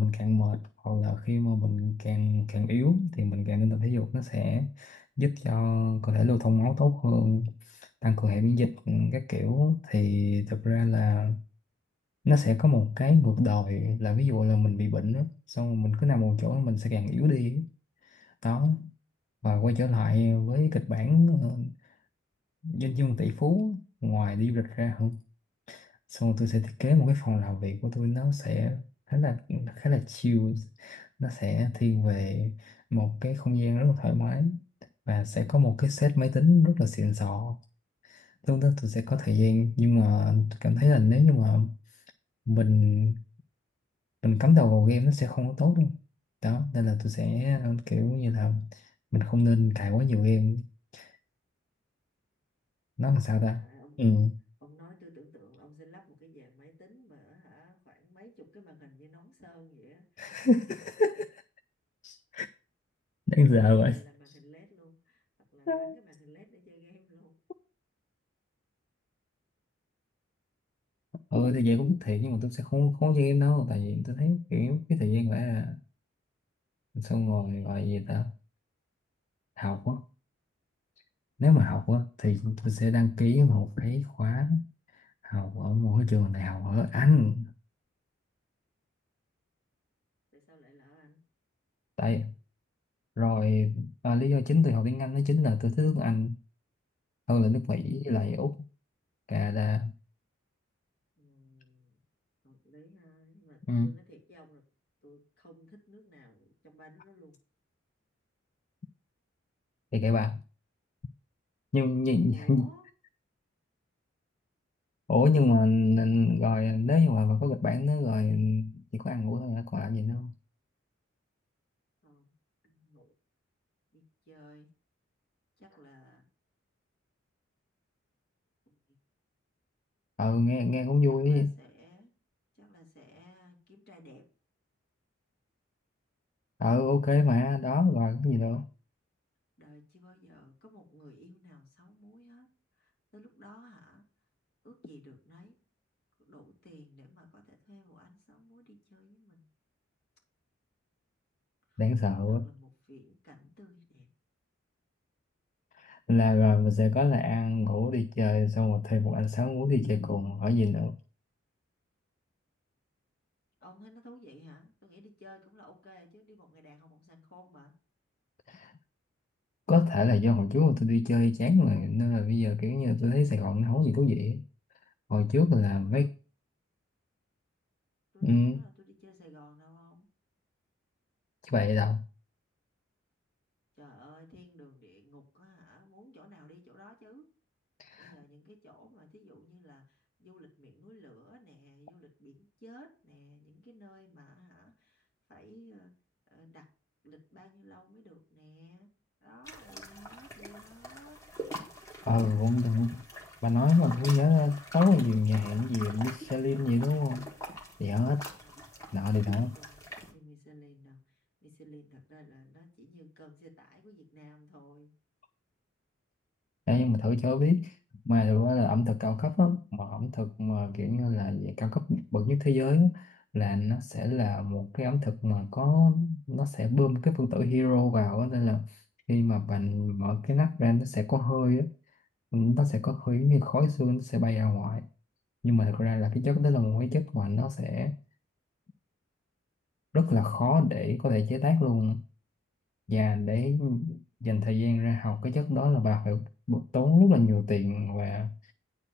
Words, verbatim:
mình càng mệt hoặc là khi mà mình càng càng yếu thì mình càng nên tập thể dục, nó sẽ giúp cho cơ thể lưu thông máu tốt hơn, tăng cường hệ miễn dịch các kiểu. Thì thực ra là nó sẽ có một cái ngược đòi là ví dụ là mình bị bệnh á, xong rồi mình cứ nằm một chỗ mình sẽ càng yếu đi đó. Và quay trở lại với kịch bản uh, doanh nhân tỷ phú, ngoài đi du lịch ra không, xong rồi tôi sẽ thiết kế một cái phòng làm việc của tôi, nó sẽ khá là khá là chill, nó sẽ thiên về một cái không gian rất là thoải mái và sẽ có một cái set máy tính rất là xịn sò. Lúc đó tôi sẽ có thời gian, nhưng mà tôi cảm thấy là nếu như mà mình mình cắm đầu vào game nó sẽ không có tốt đâu đó, nên là tôi sẽ kiểu như là mình không nên cài quá nhiều game. Nó là sao ta? À, ông Ừ. ông nói tôi tưởng tượng ông sẽ lắp một cái dàn máy tính mà hả khoảng mấy chục cái màn hình như nón sơn vậy á. Đáng sợ vậy. Là màn hình led luôn, hoặc là gắn cái màn hình led để chơi game luôn. Ừ thì vậy cũng thiệt, nhưng mà tôi sẽ không không chơi game đâu, tại vì tôi thấy kiểu cái thời gian lẽ ra xong rồi gọi gì ta, học á. Nếu mà học á thì tôi sẽ đăng ký một cái khóa học ở một cái trường đại học ở Anh. Tại sao lại là ở Anh? Tại rồi à, lý do chính tôi học tiếng Anh đó chính là tôi thích nước Anh hơn là nước Mỹ với lại Úc, Canada. Hợp lý ha, nhưng mà ừ. tôi nói thiệt với ông là tôi không thích nước nào trong ba nước đó luôn. Thì cái bà nhưng nhưng Ủa? Ủa nhưng mà rồi nếu như mà có kịch bản nữa rồi chỉ có ăn ngủ thôi, còn làm gì nữa không? Ờ, ăn ngủ, đi chơi, chắc là ờ nghe nghe cũng vui chắc là ấy. sẽ chắc là sẽ kiếm trai đẹp. Ờ ok mà đó, rồi cái gì nữa. Đời chưa bao giờ có một người yêu nào xấu múi hết, tới lúc đó hả ước gì được nấy, đủ tiền để mà có thể thuê một anh xấu múi đi chơi với mình, Đáng sợ lúc quá. nào là một viễn cảnh tươi đẹp. Là rồi mình sẽ có là ăn ngủ đi chơi, xong rồi thêm một anh sáu muốn đi chơi cùng, hỏi gì nữa. Ông thấy nó thú vị hả? Tôi nghĩ đi chơi cũng là ok chứ, đi một ngày đàn học một sàn khôn mà. Có thể là do hồi trước tôi đi chơi chán rồi nên là bây giờ kiểu như tôi thấy Sài Gòn nó không gì thú vị. Hồi trước là mấy Tôi ừ, đâu có nói là tôi đi chơi Sài Gòn đâu không. chứ vậy đâu. Trời ơi, thiên đường địa ngục á hả, muốn chỗ nào đi chỗ đó chứ. Bây giờ những cái chỗ mà thí dụ như là du lịch miệng núi lửa nè, du lịch biển chết nè, những cái nơi mà hả phải ờ, ờ, đặt lịch bao nhiêu lâu mới được nè. Đó, đi hết, đi hết. Ờ cũng đúng. Bà nói mà tôi nhớ tối là nhiều nhà hàng gì Michelin gì đúng không? Thì hết nọ đi nữa. Đi Michelin đâu. Michelin thật ra là nó chỉ như cơm xe tải của Việt Nam thôi. Ê, nhưng mà thử cho biết mà được là ẩm thực cao cấp lắm, mà ẩm thực mà kiểu như là về cao cấp bậc nhất thế giới á, là nó sẽ là một cái ẩm thực mà có nó sẽ bơm cái phân tử hero vào á, nên là khi mà bạn mở cái nắp ra nó sẽ có hơi á, nó sẽ có hơi như khói xương nó sẽ bay ra ngoài, nhưng mà thực ra là cái chất đó là một cái chất mà nó sẽ rất là khó để có thể chế tác luôn. Và để dành thời gian ra học cái chất đó là bà phải tốn rất là nhiều tiền và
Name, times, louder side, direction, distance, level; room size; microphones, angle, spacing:
voice 1, 0.0-11.4 12.2-17.7 18.0-18.9 19.4-21.7 22.6-25.2 25.7-34.6 35.1-37.6 38.0-42.0 42.5-43.2 44.2-46.0 46.4-50.7 50.9-51.1 53.0-53.6 54.0-54.3 60.2-61.4 62.0-62.5 63.3-64.0 65.7-66.0 71.3-75.8 76.9-78.3 79.6-80.0 81.4-84.7 85.2-87.5 92.0-92.3 93.2-96.4 97.3-98.5 99.3-99.9 103.7-103.9 109.9-110.4 111.7-112.7 115.1-120.3 130.2-131.5 136.6-138.7 151.8-152.4 155.8-161.0 168.5-168.7 169.7-174.4 175.1-176.1 178.2-178.6 181.4-182.0 187.8-188.1 202.1-203.0 203.4-207.3 207.8-208.2 208.9-209.5 216.7-217.8 218.1-228.8 229.1-231.7 232.3-234.9 235.4-238.0 239.9-242.0 242.9-248.5, left 4 dB, 40° left, 0.4 m, -26 dB
voice 2, 53.5-54.0 54.6-60.4 63.9-65.2 65.5-67.3 90.3-91.2 101.2-102.0 102.4-104.6 105.0-107.4 112.3-112.9 122.0-122.3 122.6-123.1 123.9-124.7 125.6-126.2 128.7-128.8 131.0-132.1 132.5-134.3 139.6-142.5 142.8-144.0 144.6-145.6 146.2-149.5 151.7-151.9 152.3-154.1 163.6-167.7 175.8-176.1 178.1-180.1 183.7-187.3 188.0-196.0 196.3-196.7 197.0-198.9 199.2-201.2 208.4-208.7 209.5-214.9, left 1 dB, 55° left, 2.6 m, -55 dB
sound 1, 199.5-210.1, equal, 15° left, 1.6 m, -44 dB
9.5 x 4.3 x 7.1 m
head